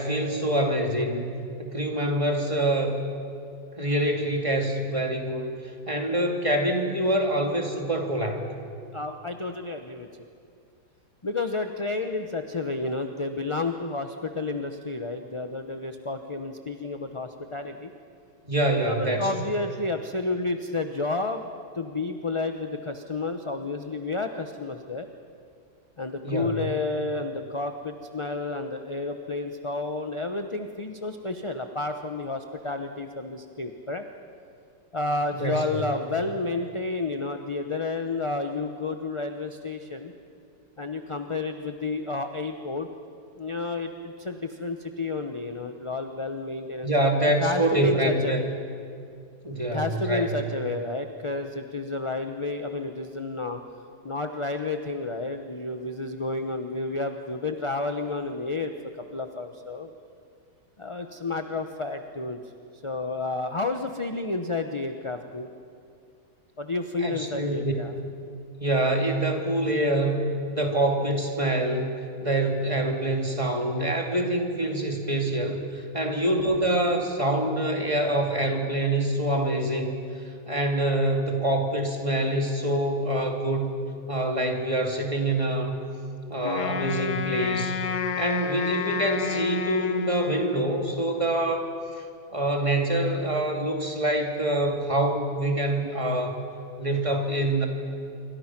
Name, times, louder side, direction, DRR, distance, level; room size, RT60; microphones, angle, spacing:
voice 1, 0.0-3.0 3.8-5.5 5.9-8.4 18.4-19.3 26.2-26.6 35.3-35.9 46.8-48.4 49.4-50.4 67.0-67.7 68.6-71.9 72.2-79.9 80.5-83.8 84.1-85.8 86.3-87.8 88.2-91.7 92.3-96.4 96.8-97.7, right 1 dB, 15° right, 2 dB, 2.3 m, -25 dB
voice 2, 8.9-10.1 11.2-17.9 18.8-21.4 21.7-25.1 26.0-34.0 34.9-40.1 40.8-42.9 43.4-46.9 47.2-48.5 49.7-53.6 54.0-58.7 59.1-59.9 60.8-62.4 62.8-65.5 66.6-67.9 76.2-76.4, left 3 dB, 30° left, 6 dB, 0.6 m, -31 dB
Wind instrument woodwind instrument, 86.4-90.8, left 7 dB, 65° left, 1.5 m, -31 dB
27.0 x 24.5 x 6.0 m, 2.4 s
omnidirectional pair, 1.9 m